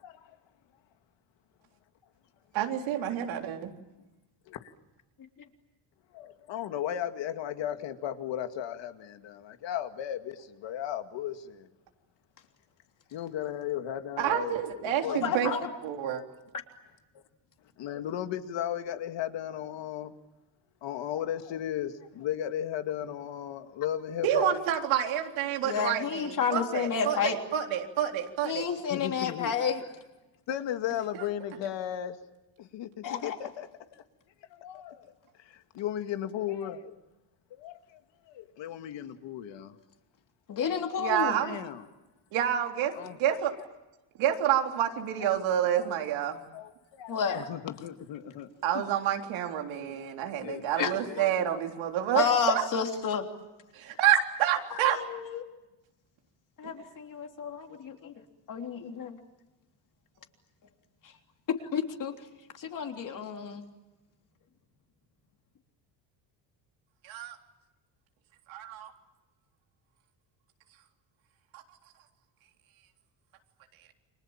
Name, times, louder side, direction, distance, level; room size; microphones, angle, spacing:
voice 1, 0.0-0.4 4.5-4.7 6.1-11.7 13.1-14.6 15.0-15.5 17.8-20.1 20.8-24.6 28.9-29.5 30.5-32.2 32.6-34.0 34.5-35.1 35.4-37.0 37.5-38.0 38.3-39.8 41.4-41.8 42.9-43.2 45.2-45.3 45.7-45.9 46.5-48.5 48.7-48.8 49.7-51.6, left 11 dB, 70° left, 2.2 m, -36 dB
voice 2, 2.5-3.7 14.2-15.5 15.8-16.2 24.2-28.7 31.2-31.3 41.0-41.6 42.3-42.9 43.2-43.5 44.2-46.4 48.6-52.6 53.7-55.0 56.6-56.7 67.0-67.4 68.5-68.9 71.5-71.6, right 10 dB, 80° right, 3.8 m, -28 dB
voice 3, 15.0-15.6 25.6-27.4 28.4-29.8 33.0-33.4 40.5-41.5 47.1-47.5 50.8-50.9 52.1-53.3 54.7-55.4 56.6-58.1 58.5-59.2 61.0-61.1 61.7-62.1 62.6-63.6, left 6 dB, 45° left, 3.5 m, -30 dB
30.0 x 26.0 x 7.4 m
cardioid pair, 160°, 46 cm